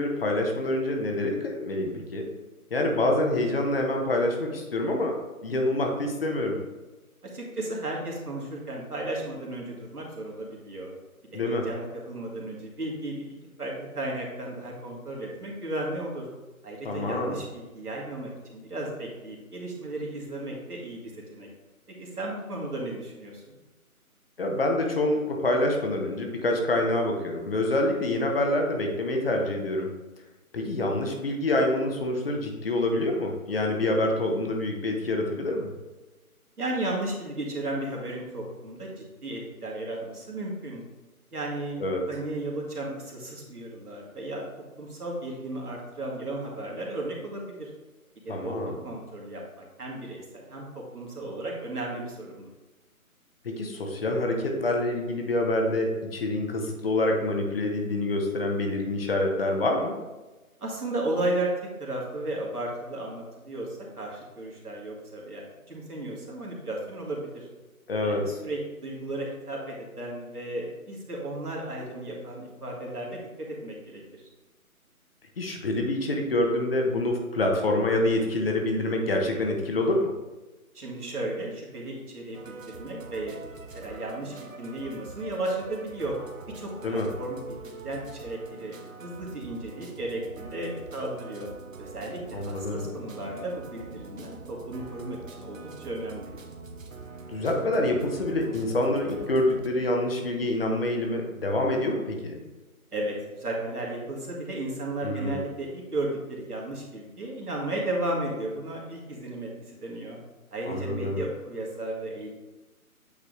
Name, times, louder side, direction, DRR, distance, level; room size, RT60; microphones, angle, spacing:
voice 1, 0.0-2.3 2.7-5.1 5.4-6.6 11.3-11.6 16.8-17.4 24.4-29.9 30.5-35.7 41.8-42.0 48.3-48.8 53.4-60.0 67.9-68.2 75.4-80.1 86.8-87.1 92.3-92.9 97.3-102.4 105.0-105.4 110.7-111.2, left 1 dB, 40° left, 1 dB, 1.2 m, -26 dB
voice 2, 7.2-10.9 11.3-13.3 13.6-16.3 16.6-21.5 22.0-23.4 36.6-40.8 41.3-44.4 44.8-47.7 48.2-52.5 60.6-61.5 61.8-67.5 68.0-74.2 80.7-83.4 83.7-86.2 86.6-91.5 91.8-96.3 102.9-110.2 110.5-112.4, right 1 dB, 85° right, -2 dB, 2.2 m, -34 dB
sound 1, 82.3-99.7, right 4 dB, 60° right, 0.8 m, -44 dB
8.4 x 4.2 x 3.2 m, 1.1 s
figure-of-eight pair, 160°, 44 cm